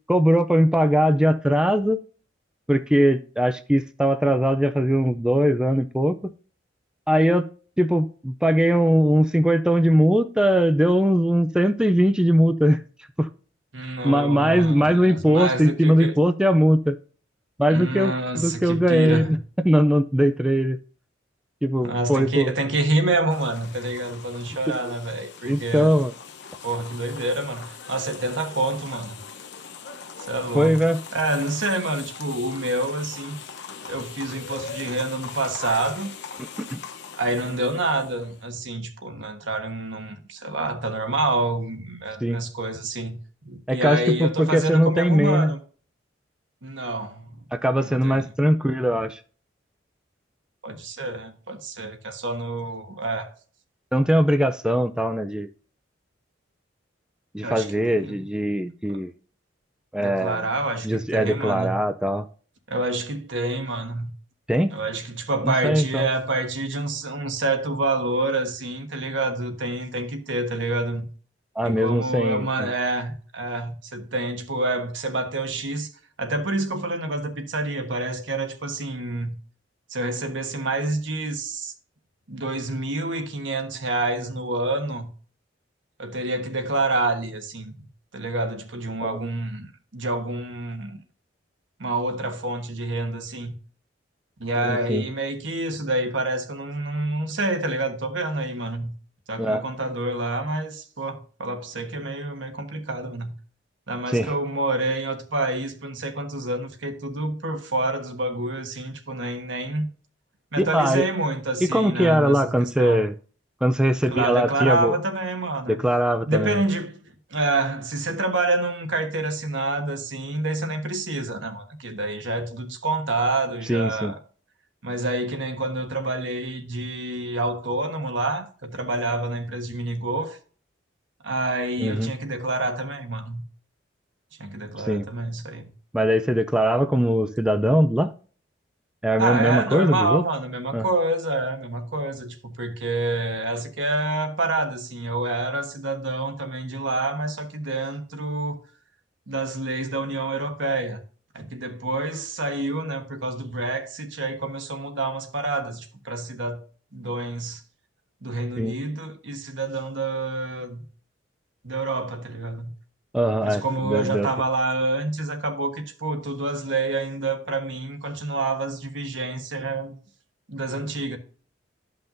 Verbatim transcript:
Cobrou para me pagar de atraso, porque acho que isso estava atrasado já fazia uns dois anos e pouco. Aí eu, tipo, paguei um, um cinquentão de multa, deu uns, uns cento e vinte de multa. Ma- Mais, mais o Nossa, imposto, mais em do que cima o do que. imposto e a multa. Mais do que eu, do Nossa, que que eu ganhei pira. no, no day trade. Tipo, Nossa, tem foi, que, pô. tem que rir mesmo, mano, tá ligado? Pra não chorar, né, velho? Porque, Então, porra, que doideira, mano. Nossa, setenta conto, mano. Você é foi, louco. né? É, não sei, mano. Tipo, o meu, assim, eu fiz o imposto de renda no passado, aí não deu nada. Assim, tipo, não entraram num, sei lá, tá normal, é, Sim. minhas coisas, assim. É E que eu acho que aí eu por- tô porque você fazendo não como tem M E I, né? mano. Não, Acaba não sendo mais tem. tranquilo, eu acho. Pode ser, pode ser, que é só no. É, Você não tem a obrigação, tal, né, de, de eu acho que fazer, de, tem. de, de, Declarar, eu acho que de é, tem, mano. declarar, tal. Eu acho que tem, mano. Tem? Eu acho que, tipo, a Não sei, partir, então. a partir de um, c- um certo valor, assim, tá ligado? Tem, tem que ter, tá ligado? Ah, E mesmo como é sem, uma. sem. É, é, você tem, tipo, é, você bateu X. Até por isso que eu falei o negócio da pizzaria. Parece que era, tipo assim. Se eu recebesse mais de dois mil e quinhentos reais no ano, eu teria que declarar ali, assim, tá ligado? Tipo, de um, algum. De algum. Uma outra fonte de renda, assim. E Sim, aí, sim. meio que isso, daí parece que eu não, não, não sei, tá ligado? Tô vendo aí, mano. Tá com o meu É, contador lá, mas, pô, falar pra você que é meio, meio complicado, mano. Ainda mais que sim. eu morei em outro país por não sei quantos anos, fiquei tudo por fora dos bagulhos, assim, tipo, nem, nem me E lá, atualizei e, muito, e assim, como que na, era lá nessa quando questão. você, quando você recebia Lá lá, tinha, declarava algo- também, mano. declarava também, né? Depende. É, se você trabalha num carteira assinada, assim, daí você nem precisa, né, mano? Que daí já é tudo descontado, Sim, sim. já. Mas aí, que nem quando eu trabalhei de autônomo lá, que eu trabalhava na empresa de minigolf, aí eu tinha Uhum, que declarar também, mano. Tinha que declarar sim. também isso aí. Mas aí você declarava como cidadão lá? É a mesma, Ah, mesma é coisa dos normal, outros? mano, mesma Ah, coisa, é, mesma coisa, tipo, porque essa que é a parada, assim, eu era cidadão também de lá, mas só que dentro das leis da União Europeia. É que depois saiu, né, por causa do Brexit, aí começou a mudar umas paradas, tipo, para cidadãos do Reino sim. Unido e cidadão da, da Europa, tá ligado? Aham, Mas é, como eu deu, já deu, tava lá antes, acabou que, tipo, tudo as leis ainda, para mim, continuava as de vigência das antigas.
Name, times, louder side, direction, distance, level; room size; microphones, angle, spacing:
voice 1, 0.1-2.0 2.7-6.2 7.1-7.5 7.8-12.8 13.2-13.3 14.0-17.0 17.6-19.3 19.6-20.8 21.6-22.5 24.8-24.9 25.5-26.1 30.5-31.0 36.7-36.8 42.2-42.4 43.7-45.5 47.5-49.2 53.9-55.5 57.3-59.1 59.9-60.4 60.8-62.2 64.5-64.7 65.4-66.0 71.6-72.7 89.0-89.2 94.6-95.0 99.4-99.6 104.1-104.3 110.6-111.0 111.7-113.1 113.6-115.0 115.7-116.6 123.7-124.1 131.8-132.1 134.8-135.1 135.9-138.1 139.0-140.2 140.7-140.8 158.6-158.7 163.1-164.3, equal, 5° right, 0.4 m, -20 dB
voice 2, 13.7-16.1 17.7-19.4 21.8-26.0 26.6-29.2 30.2-30.8 31.1-33.4 33.8-36.1 37.2-43.2 43.5-45.6 46.6-47.5 47.8-48.3 50.6-53.3 57.4-57.7 58.0-58.2 58.9-59.0 60.0-61.8 62.7-64.1 64.7-71.1 71.6-75.9 76.2-79.3 79.9-81.7 82.3-85.1 86.0-87.9 88.1-91.0 91.8-93.5 94.4-98.9 99.3-103.3 103.9-109.9 110.5-113.0 114.1-115.8 116.3-117.0 117.3-124.2 124.8-130.4 131.2-133.4 134.4-135.7 139.2-148.6 149.3-151.0 151.3-156.6 156.9-157.6 158.2-160.8 161.6-162.7 163.4-170.0 170.5-171.2, right 2 dB, 75° right, 1.4 m, -27 dB
sound 1, 23.3-38.5, left 6 dB, 65° left, 0.9 m, -40 dB
13.0 x 5.6 x 2.6 m
head